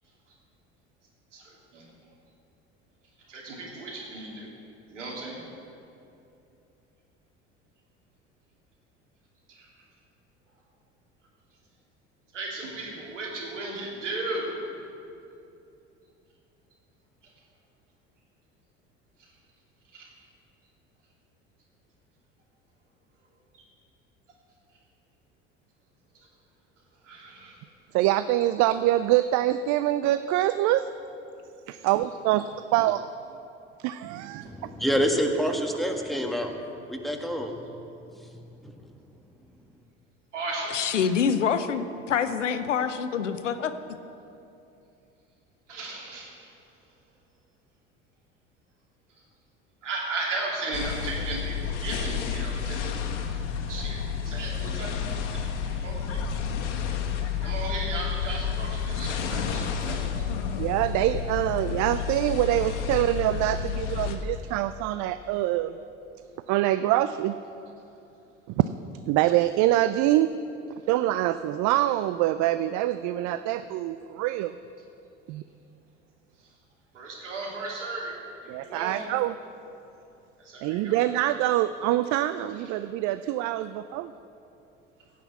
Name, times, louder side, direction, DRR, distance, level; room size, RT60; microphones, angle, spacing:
voice 1, 1.3-1.8 3.3-4.5 4.9-5.4 9.5-9.7 12.3-14.6 19.9-20.1 23.5-23.6 27.0-27.6 40.3-40.8 45.7-46.5 49.8-52.9 53.7-55.4 55.8-56.2 57.4-60.7 76.9-79.0 80.4-81.0, right 2 dB, 85° right, -3 dB, 2.9 m, -35 dB
voice 2, 27.9-30.9 31.7-33.0 33.8-34.5 60.6-65.8 66.5-67.3 68.6-68.7 69.1-70.3 70.9-74.5 75.3-75.4 78.5-79.3 80.6-84.1, right 14 dB, 50° right, 12 dB, 0.5 m, -25 dB
voice 3, 34.4-36.5 36.9-37.6 38.1-38.9, equal, ahead, 3 dB, 1.6 m, -28 dB
voice 4, 40.7-43.7, left 7 dB, 90° left, 11 dB, 0.7 m, -26 dB
sound 1, 50.7-64.2, left 7 dB, 70° left, 1.4 m, -30 dB
15.5 x 6.1 x 8.3 m, 2.7 s
hypercardioid pair, 65°, 36 cm